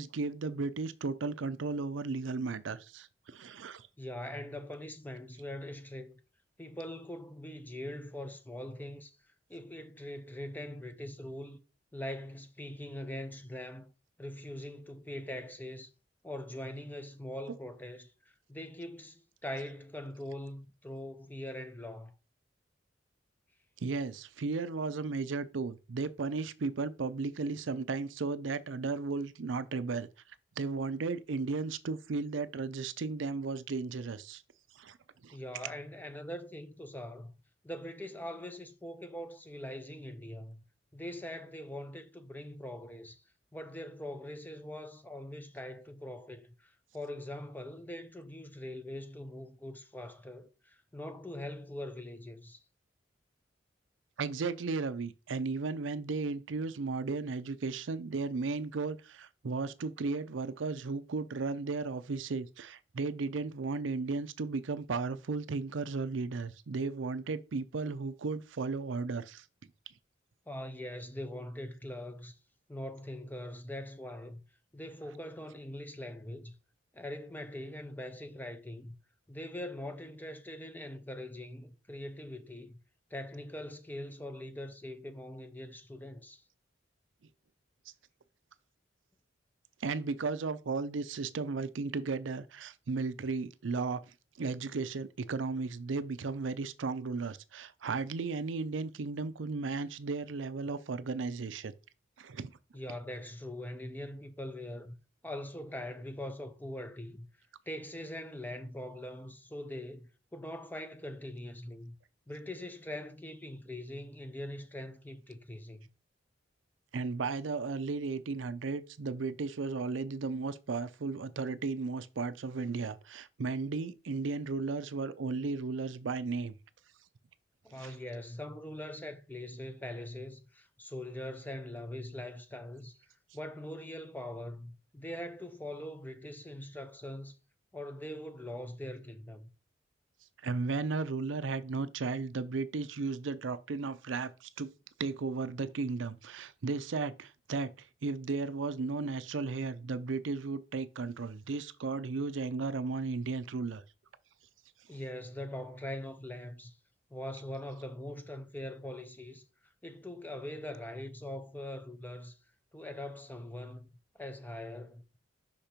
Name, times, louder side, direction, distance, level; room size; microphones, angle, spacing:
voice 1, 0.0-3.9 23.8-30.1 30.6-34.4 34.8-35.4 54.2-69.4 89.8-94.0 94.4-101.7 102.2-102.5 116.9-126.6 127.8-128.0 140.4-144.7 145.0-153.8, right 4 dB, 90° right, 0.5 m, -35 dB
voice 2, 4.0-6.2 6.6-9.2 9.5-11.6 11.9-13.9 14.2-15.9 16.2-18.1 18.5-22.1 35.3-37.3 37.6-40.6 40.9-43.2 43.5-52.6 70.5-72.3 72.7-74.4 74.7-76.5 76.9-78.9 79.3-82.8 83.1-86.4 102.7-104.9 105.2-107.3 107.7-112.0 112.3-115.9 127.6-133.0 133.3-137.4 137.7-139.5 154.9-156.8 157.1-159.4 159.8-162.4 162.7-163.9 164.1-165.0, left 1 dB, 10° left, 0.7 m, -42 dB
5.8 x 5.1 x 4.4 m
head